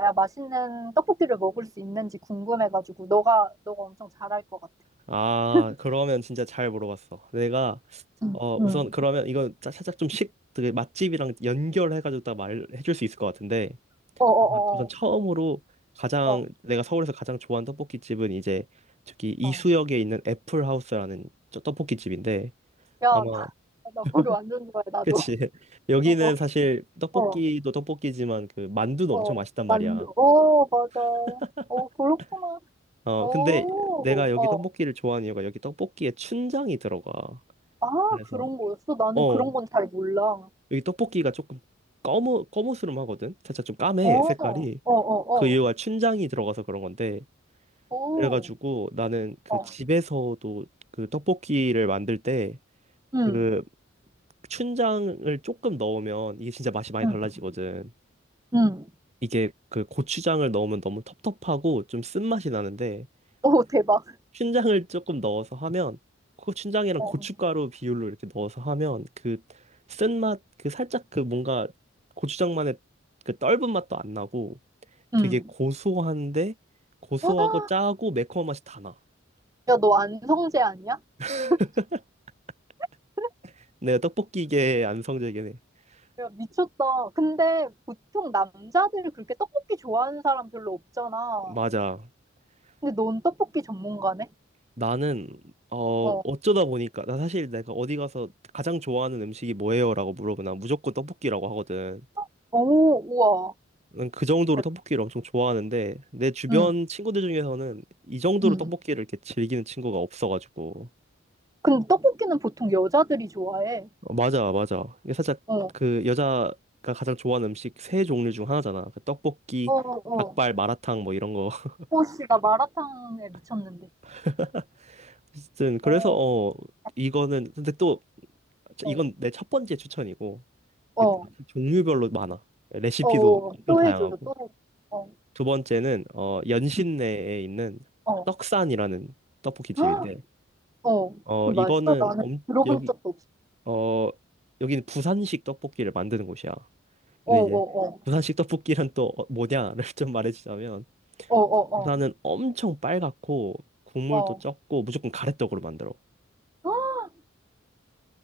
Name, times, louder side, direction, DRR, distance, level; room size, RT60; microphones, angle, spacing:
voice 1, 0.0-4.4 5.5-5.6 8.2-8.8 14.2-14.9 16.3-16.4 19.4-19.5 23.0-23.5 24.0-25.2 26.2-26.3 27.1-27.4 29.1-29.3 29.7-31.4 31.7-32.6 33.2-34.6 37.8-40.5 44.0-45.5 47.9-48.4 49.5-49.7 53.1-53.4 57.0-57.2 58.5-58.8 63.4-64.0 67.0-67.1 75.1-75.4 77.2-77.7 79.7-81.0 83.2-83.3 86.2-87.7 88.1-89.1 89.5-91.6 92.8-94.3 96.0-96.2 102.2-102.3 102.5-103.5 106.5-106.7 108.4-108.6 111.6-113.9 115.5-115.7 119.7-120.3 121.9-123.8 125.8-126.1 128.8-129.0 131.0-131.3 133.0-134.5 134.9-135.1 138.1-138.3 139.8-140.1 140.8-141.2 141.5-142.2 142.5-142.8 147.3-148.0 151.3-151.9 154.1-154.4 156.6-157.1, right 2 dB, 15° right, 1.2 m, -24 dB
voice 2, 5.1-7.0 7.3-8.0 8.3-10.3 10.6-13.8 14.5-15.6 16.0-18.6 19.2-22.5 23.1-23.4 24.0-24.3 25.1-25.5 25.9-30.1 31.6-31.7 33.1-33.7 34.0-37.4 38.1-38.4 39.1-39.5 40.7-41.6 42.0-44.8 45.4-47.2 48.2-49.4 49.7-50.7 51.0-52.6 53.3-53.6 54.5-57.9 59.2-63.1 64.4-66.0 66.5-69.4 69.9-70.4 70.6-71.7 72.2-72.8 73.3-74.6 75.2-76.5 77.1-78.9 81.2-81.6 83.8-85.6 91.5-92.1 94.8-95.4 95.7-102.0 103.9-107.8 108.1-110.9 114.1-115.4 115.8-116.6 116.8-119.7 120.4-121.8 124.0-126.7 127.0-128.0 128.8-130.4 131.5-132.4 132.7-133.4 133.7-134.1 135.4-137.8 138.3-139.1 139.4-140.2 141.3-142.9 143.7-144.1 144.6-146.6 147.3-147.6 148.1-150.8 151.8-153.6 153.9-155.9, right 1 dB, 35° right, 6.4 m, -27 dB
open air
head